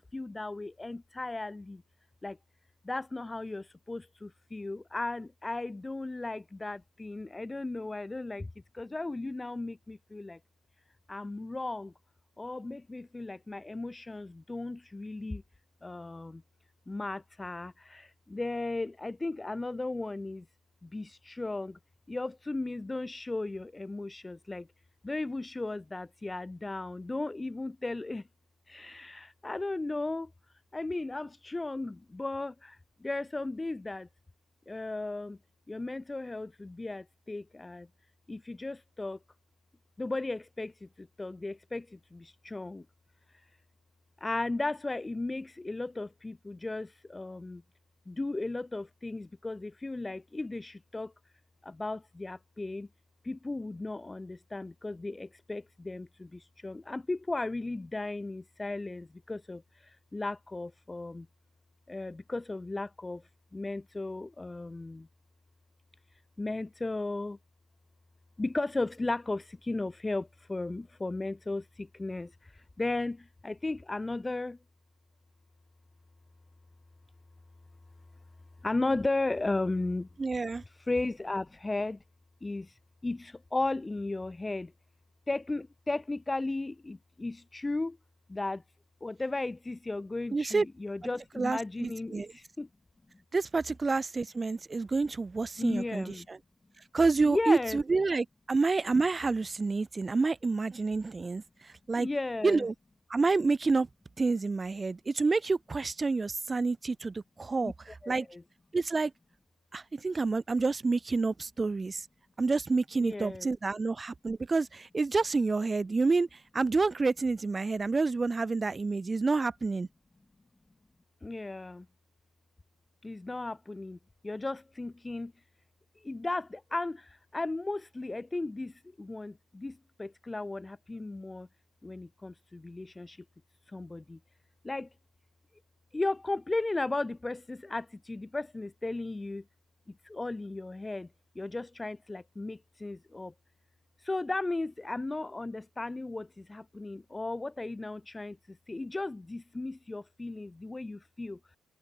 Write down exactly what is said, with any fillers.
feel that way entirely. Like, that's not how you're supposed to feel. And I don't like that thing. I don't know why I don't like it. Because why will you now make me feel like I'm wrong, or make me feel like my emotions don't really um matter? Then I think another one is be strong. It often means don't show your emotions. Like, don't even show us that you are down. Don't even tell I don't know. I mean, I'm strong, but there are some days that um your mental health would be at stake, and if you just talk, nobody expects you to talk. They expect you to be strong. And that's why it makes a lot of people just um do a lot of things, because they feel like if they should talk about their pain, people would not understand, because they expect them to be strong, and people are really dying in silence because of lack of um uh, because of lack of mental um mental because of lack of seeking of help from for mental sickness. Then I think another Another um, Yeah. phrase I've heard is it's all in your head. Techn- technically, it is true that whatever it is you're going You see, through, you're just particular imagining statement. it. This particular statement is going to worsen your Yeah. condition. Cause you it will Yes. be like, am I am I hallucinating? Am I imagining things? Like, you Yes. know, am I making up things in my head? It will make you question your sanity to the core. Like, Yes. it's like, "Ah, I think I'm I'm just making up stories. I'm just making it up, Yes. things that are not happening because it's just in your head. You mean I'm the one creating it in my head? I'm just the one having that image. It's not happening. Yeah. It's not happening. You're just thinking it does. And and mostly I think this one this particular one happen more when it comes to relationship with somebody. Like, you're complaining about the person's attitude, the person is telling you it's all in your head, you're just trying to like make things up. So that means I'm not understanding what is happening, or what are you now trying to say? It just dismiss your feelings, the way you feel.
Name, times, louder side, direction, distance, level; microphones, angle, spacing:
voice 1, 0.1-1.8 2.2-2.4 2.9-8.5 8.7-10.4 11.1-11.9 12.4-15.4 15.8-16.4 16.9-20.4 20.9-21.8 22.1-24.6 25.0-28.2 28.7-30.3 30.7-32.8 33.0-34.1 34.7-35.4 35.7-37.9 38.3-39.2 40.0-40.7 41.2-41.9 42.1-42.8 44.2-47.6 48.1-51.1 51.6-52.9 53.3-59.6 60.1-61.3 61.9-63.2 63.5-65.1 66.4-67.4 68.4-72.3 72.8-73.2 73.4-74.6 78.6-80.1 80.9-82.0 82.4-82.7 83.0-84.7 85.3-88.0 88.3-88.6 89.0-92.7 95.6-96.3 97.2-97.8 101.9-102.6 107.6-107.7 108.0-108.4 113.0-113.5 121.2-121.8 123.0-124.0 124.2-125.3 126.0-127.0 127.3-128.7 129.0-131.5 131.8-133.2 133.7-134.2 134.6-134.9 135.9-139.4 140.1-141.1 141.4-143.3 144.1-148.4 148.7-151.4, left 2 dB, 20° left, 0.5 m, -35 dB
voice 2, 80.2-80.6 90.3-90.6 91.4-92.3 93.3-96.4 96.9-102.1 102.4-102.7 103.1-103.9 104.2-108.3 108.7-109.1 109.7-112.1 112.4-119.9, right 3 dB, 25° right, 0.9 m, -28 dB
cardioid pair, 90°, 0 cm